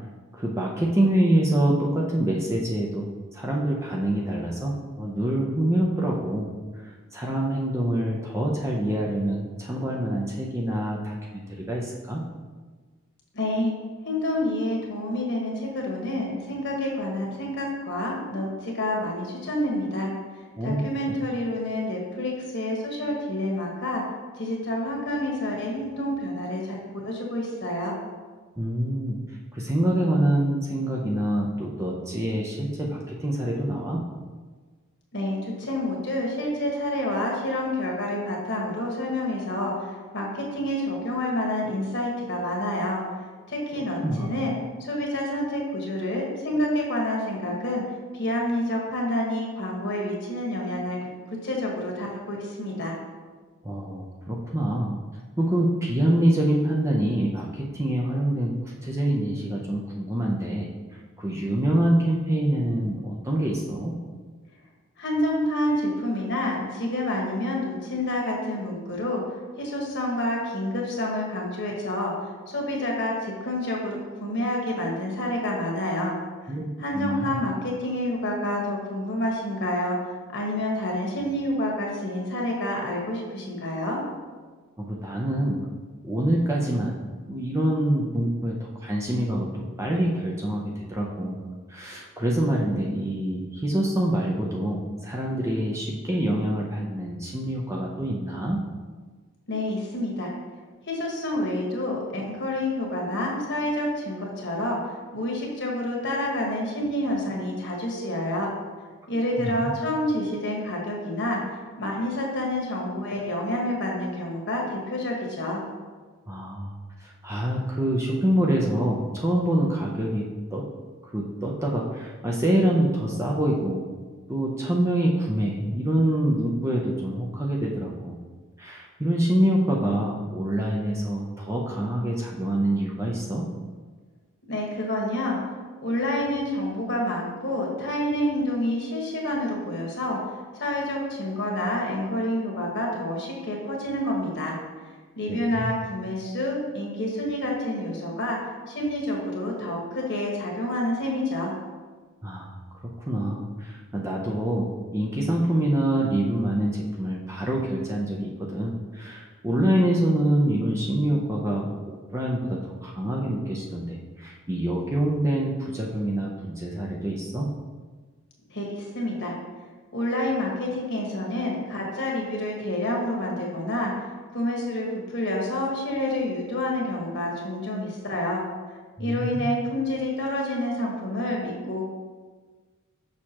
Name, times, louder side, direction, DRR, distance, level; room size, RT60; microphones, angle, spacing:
voice 1, 0.3-3.1 3.3-6.5 6.8-12.2 20.6-20.8 28.6-29.2 29.5-34.0 44.0-44.4 53.6-55.0 55.4-58.6 58.8-63.9 76.5-76.7 76.9-77.4 84.8-85.6 86.0-87.0 87.3-91.4 91.7-98.6 109.4-109.7 116.3-116.7 117.0-120.6 121.1-123.9 124.3-128.2 128.6-133.5 145.3-145.7 152.2-152.5 152.8-167.5 179.0-179.5, right 1 dB, 15° right, -2 dB, 0.5 m, -26 dB
voice 2, 13.3-13.8 14.0-20.1 20.6-24.0 24.3-28.0 35.1-43.0 43.5-44.5 44.8-47.8 48.1-51.1 51.4-53.0 65.0-69.2 69.6-72.1 72.5-73.9 74.2-76.2 76.8-80.0 80.3-84.0 99.5-100.3 100.8-104.8 105.1-108.5 109.1-111.4 111.8-115.6 134.5-135.4 135.8-140.2 140.5-144.6 145.2-151.5 168.5-169.3 169.9-174.0 174.3-178.4 179.0-181.8, left 1 dB, 50° left, -1 dB, 1.4 m, -28 dB
6.4 x 5.9 x 2.9 m, 1.4 s
head